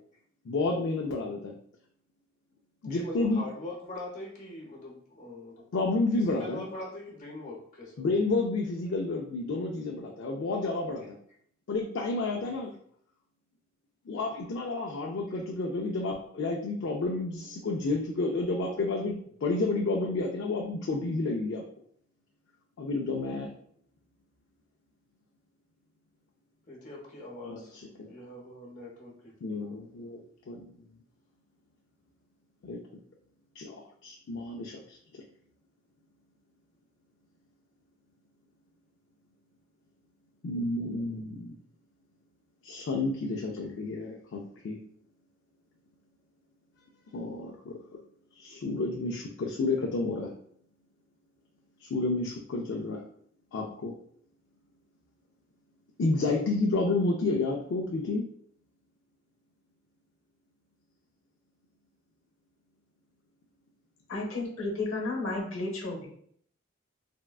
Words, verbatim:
बहुत मेहनत बढ़ा देता है। जी, मतलब हार्ड वर्क बढ़ाता है कि मतलब मतलब प्रॉब्लम्स भी बढ़ाता है, वर्क बढ़ाता है कि ब्रेन वर्क कैसे? ब्रेन वर्क भी, फिजिकल वर्क भी, दोनों चीजें बढ़ाता है और बहुत ज्यादा बढ़ाता है। पर एक टाइम आ जाता है ना, वो आप इतना ज्यादा हार्ड वर्क कर चुके होते हो कि जब आप या इतनी प्रॉब्लम्स को झेल चुके होते हो, जब आपके पास कोई बड़ी से बड़ी प्रॉब्लम भी आती है ना, वो आपको छोटी सी लगेगी आपको। अभी रुक जाओ, मैं आपकी आवाज you have a network open एक मिनट, चार्ट्स महादिशा किसकी चल रही है? सन की दिशा चल रही है आपकी, और सूरज में शुक्र, सूर्य खत्म हो रहा है, सूर्य में शुक्र चल रहा है। आपको एंजाइटी की प्रॉब्लम होती है क्या आपको प्रीति? आई थिंक प्रीति का ना माइक ग्लिच हो गया।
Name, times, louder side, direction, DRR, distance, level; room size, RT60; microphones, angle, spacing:
voice 1, 0.5-1.5 2.8-3.4 5.7-6.6 8.0-11.1 11.7-12.7 14.1-21.6 22.8-23.5 27.5-27.6 29.4-30.7 32.6-32.8 33.5-35.2 40.4-41.5 42.6-44.8 47.1-47.8 48.3-50.3 51.8-53.0 53.5-53.9 56.0-58.2, left 3 dB, 65° left, -1 dB, 0.4 m, -30 dB
voice 2, 2.8-8.1 12.3-12.6 26.7-27.7 28.0-29.8, left 1 dB, 40° left, -4 dB, 0.9 m, -42 dB
voice 3, 64.1-66.1, left 2 dB, 85° left, -1 dB, 0.9 m, -32 dB
3.5 x 2.2 x 2.3 m, 0.63 s
head